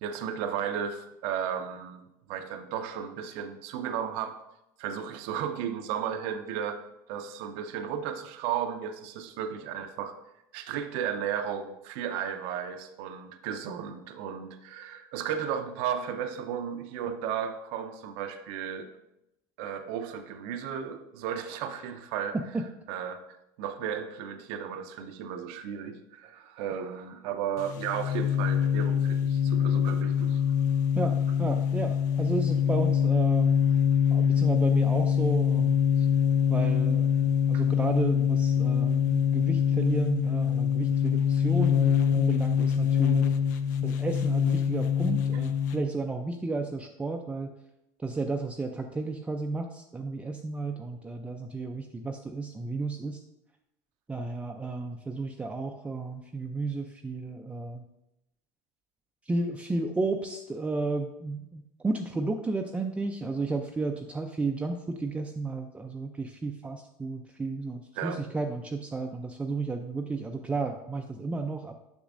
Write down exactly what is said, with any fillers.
Jetzt mittlerweile, ähm, weil ich dann doch schon ein bisschen zugenommen habe, versuche ich so gegen Sommer hin wieder das so ein bisschen runterzuschrauben. Jetzt ist es wirklich einfach strikte Ernährung, viel Eiweiß und gesund. Und es könnte noch ein paar Verbesserungen hier und da kommen, zum Beispiel äh, Obst und Gemüse sollte ich auf jeden Fall äh, noch mehr implementieren, aber das finde ich immer so schwierig. Ähm, aber ja, auf jeden Fall, Ernährung finde ich super, super wichtig. Ja, ja, ja. Also ist es bei uns, äh, beziehungsweise bei mir auch so, weil, also gerade was äh, Gewicht verlieren äh, oder Gewichtsreduktion anbelangt, ist natürlich das Essen ein wichtiger Punkt, äh, vielleicht sogar noch wichtiger als der Sport, weil das ist ja das, was du ja tagtäglich quasi machst, irgendwie Essen halt, und äh, da ist natürlich auch wichtig, was du isst und wie du es isst. Daher äh, versuche ich da auch äh, viel Gemüse, viel, äh, viel, viel Obst, äh, gute Produkte letztendlich. Also ich habe früher total viel Junkfood gegessen, halt, also wirklich viel Fastfood, viel so Süßigkeiten und Chips halt, und das versuche ich halt wirklich, also klar mache ich das immer noch, ab,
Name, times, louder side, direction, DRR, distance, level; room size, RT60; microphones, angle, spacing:
voice 1, 0.0-4.4 4.8-6.8 7.1-10.1 10.5-18.9 19.6-22.4 22.9-23.2 23.6-30.4 37.5-37.6 68.0-68.2, right 8 dB, 70° right, 8 dB, 0.5 m, -34 dB
sound 1, 27.6-45.8, left 8 dB, 90° left, 0.5 m, -24 dB
voice 2, 30.9-33.6 34.1-36.1 36.5-43.3 43.8-47.5 48.0-53.2 54.1-57.8 59.3-71.7, right 3 dB, 15° right, 3 dB, 0.4 m, -33 dB
6.9 x 6.2 x 2.5 m, 0.87 s
supercardioid pair, 110°, 10 cm